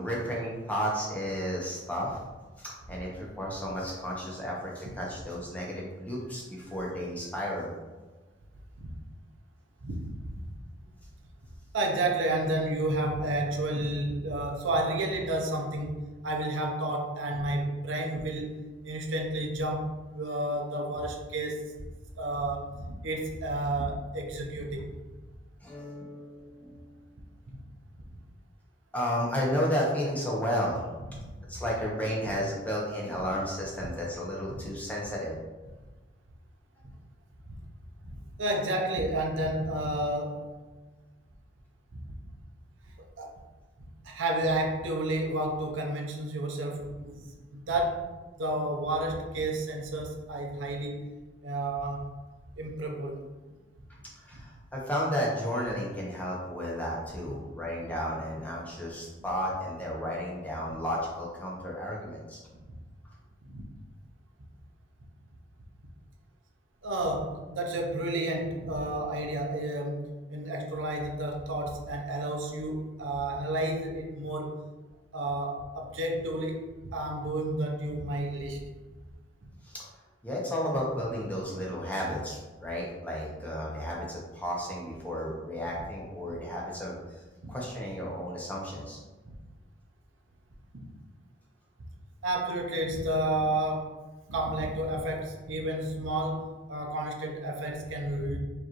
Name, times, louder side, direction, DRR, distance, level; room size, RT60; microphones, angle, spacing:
voice 1, 0.0-2.2 2.6-7.7 25.6-26.9 28.9-30.8 31.5-35.3 54.2-62.4 79.6-79.9 80.2-87.0 87.5-89.0, equal, 10° left, -4 dB, 0.7 m, -33 dB
voice 2, 11.7-21.7 22.2-24.9 31.1-31.3 38.0-40.5 43.0-43.3 44.0-48.1 48.4-51.1 51.4-52.1 52.6-53.2 54.3-54.4 63.4-63.6 66.8-74.6 75.1-78.6 79.4-79.5 87.4-87.5 90.7-90.8 92.2-94.0 94.3-98.4, right 1 dB, 80° right, 2 dB, 0.6 m, -31 dB
4.8 x 2.5 x 2.9 m, 1.2 s
head